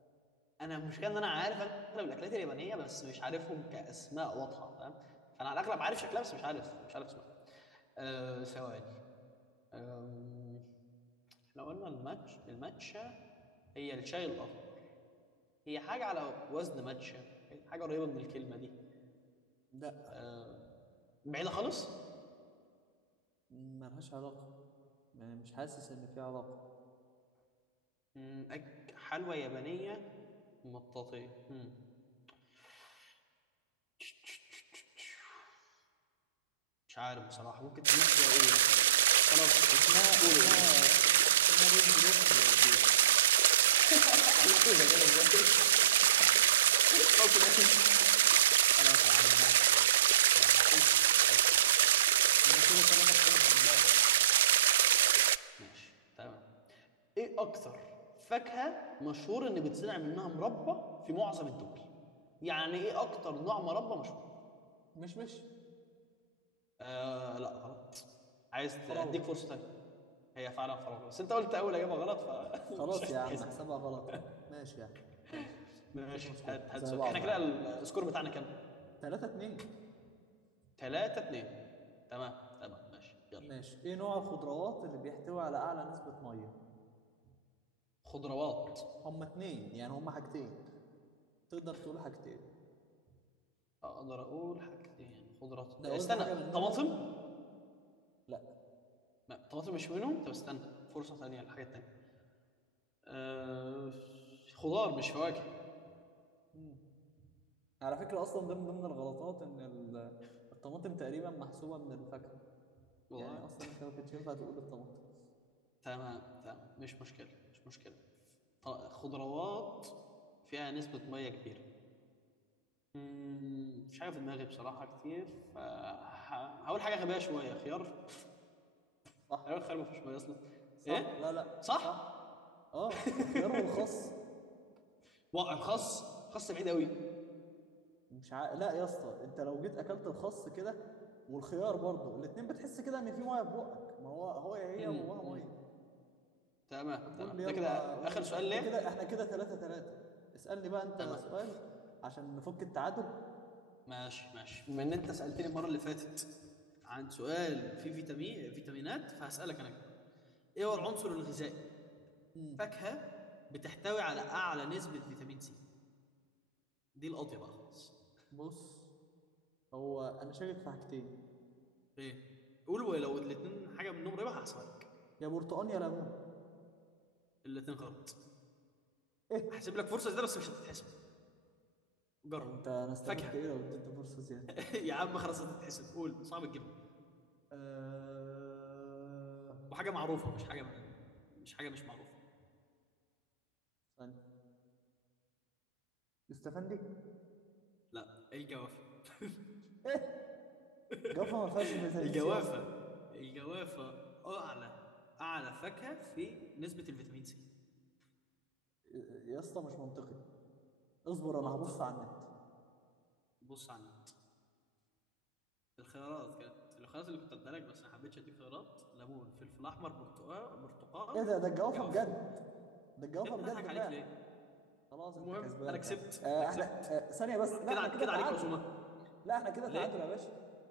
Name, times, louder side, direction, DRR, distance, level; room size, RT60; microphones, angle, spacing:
voice 1, 0.6-4.9 5.4-7.1 7.5-7.7 8.0-8.8 9.7-10.6 11.5-13.1 13.7-14.5 15.7-17.2 17.5-18.7 20.1-20.6 21.2-21.9 28.1-28.6 28.9-30.0 30.6-31.7 32.6-33.1 34.0-35.6 36.9-38.6 38.9-40.6 43.8-45.5 46.0-46.3 46.9-47.9 48.8-49.7 50.3-50.7 51.3-51.4 55.6-55.9 56.2-56.4 56.7-56.8 57.2-57.8 58.2-60.8 61.1-61.7 62.4-64.1 66.8-68.0 68.5-69.6 70.4-73.4 74.1-74.2 75.3-75.6 75.9-78.5 80.8-81.5 82.1-82.3 82.6-83.5 88.0-88.8 93.8-94.7 95.0-96.9 99.3-100.6 100.9-101.8 103.1-104.0 104.4-105.4 113.1-113.8 115.8-117.3 117.7-118.0 118.6-119.9 120.5-121.5 122.9-128.2 129.5-130.4 130.8-131.0 131.6-131.9 132.9-133.6 135.3-136.0 136.3-136.9 144.8-145.4 146.7-148.7 151.0-151.2 153.9-156.0 156.8-159.7 160.6-161.5 162.6-163.0 163.5-165.5 167.0-167.9 172.0-172.1 172.7-174.6 177.4-177.9 179.6-180.8 182.2-182.5 183.1-183.3 184.5-186.7 189.7-190.9 191.3-192.0 197.9-198.1 198.3-198.7 199.0-199.4 200.9-201.3 201.6-202.6 203.1-203.9 204.2-204.8 205.2-207.3 211.4-211.6 213.4-213.9 215.8-216.5 216.8-218.6 218.9-221.2 221.7-221.9 223.2-224.0 225.2-226.0 227.7-228.6 229.7-229.9, left 1 dB, 5° left, 2 dB, 3.0 m, -41 dB
voice 2, 19.7-20.1 23.5-24.3 25.1-26.4 39.7-40.9 41.3-42.8 50.7-51.1 52.4-53.8 64.9-65.4 68.9-69.1 72.8-74.2 74.5-74.9 75.3-75.5 75.9-77.4 79.0-79.6 83.4-86.5 89.0-90.5 91.5-92.4 95.8-97.0 98.3-98.4 106.5-106.8 107.8-110.1 110.6-112.3 113.2-114.9 129.3-129.5 130.9-131.4 131.8-131.9 132.7-133.9 138.1-140.8 141.3-145.5 147.1-149.8 150.3-151.6 152.0-153.1 160.7-160.9 162.3-162.6 168.3-168.7 169.7-171.1 175.2-176.1 179.3-179.5 182.4-184.4 185.4-185.5 187.5-189.6 194.0-194.2 196.3-196.8 199.8-200.1 201.1-202.4 208.9-210.1 211.0-212.1 221.1-222.1 223.0-223.9 224.9-228.5 229.2-230.2, right 5 dB, 30° right, 4 dB, 2.8 m, -42 dB
sound 1, 37.8-55.4, right 12 dB, 75° right, 0.5 m, -25 dB
22.0 x 21.5 x 9.0 m, 2.2 s
hypercardioid pair, 95°, 0 cm